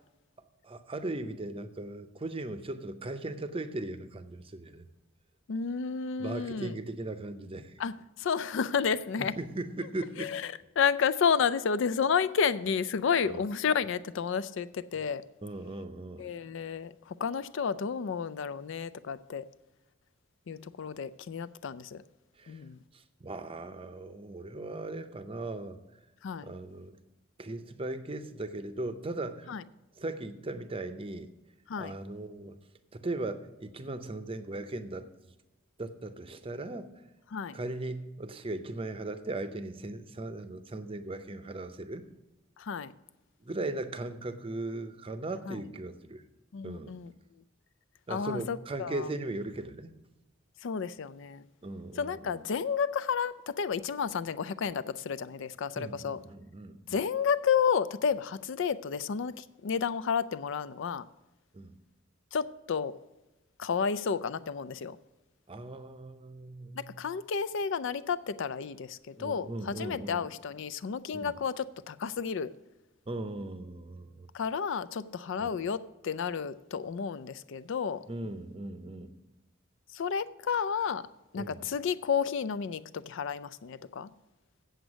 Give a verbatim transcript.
あ、ある意味でなんか個人をちょっと会社に例えてるような感じもするよね。うマーケティーん。ング的な感じで。あ、そうですね。なんかそうなんですよ。で、その意見にすごい面うん白いねって友達と言ってて、うんうんうん。えー他の人はどう思うんだろうねとかっていうところで気になってたんです。うん。まあ、俺はあれかな、はい。あの、ケースバイケースだけれど、ただ、はい。さっき言ったみたいに、はい。あの、例えばいちまんさんぜんごひゃくえんだ、だったとしたら、はい。仮に私がいちまん円払って相手にせんさんあのさんぜんごひゃくえん払わせるはい。ぐらいな感覚かなっていうはい。気はする。うんうん。うん。あ、そああ、そっの関係性にか。もよるけどね。そうですよね。うんうそう、なんかん全額払う、例えばいちまんさんぜんごひゃくえんだったとするじゃないですか、そうん。うんうんれこそ。うん全額を、例えば初デートでその値段を払ってもらうのは、うん。うん。ちょっとかわいそうかなって思うんですよ。ああ、なんか関係性が成り立ってたらいいですけうんうど、んう初めて会うんうん人にその金額はちょっと高すぎるうんうんからちょっと払うよってなると思うんですけど、うんうんそれか、なんかうん次コーヒー飲みに行くとき払いますねとか。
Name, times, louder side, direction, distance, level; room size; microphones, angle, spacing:
voice 1, 0.6-4.8 6.2-7.7 9.2-10.3 13.2-13.5 15.4-16.3 22.4-22.6 22.9-25.8 26.4-26.9 27.4-29.5 30.0-31.3 31.8-32.6 32.9-35.1 35.8-36.9 37.5-42.0 43.4-46.2 46.6-46.9 48.1-49.9 51.6-52.4 55.8-57.0 61.5-61.7 65.5-67.0 69.2-70.2 71.1-71.4 73.1-74.3 75.4-75.6 78.1-79.1 81.4-81.6, right 2 dB, 30° right, 0.6 m, -38 dB
voice 2, 5.5-6.8 7.8-9.3 10.2-10.5 10.8-15.2 16.2-19.4 20.5-22.0 22.5-22.8 26.2-26.5 29.5-29.6 31.7-31.9 37.3-37.6 42.6-42.9 45.5-45.6 46.5-47.1 48.1-49.1 50.6-51.4 52.0-56.2 56.9-61.1 62.3-62.9 63.6-65.0 66.8-72.5 74.3-78.0 79.9-81.1 81.3-84.1, left 6 dB, 65° left, 0.4 m, -31 dB
8.0 x 8.0 x 6.2 m
head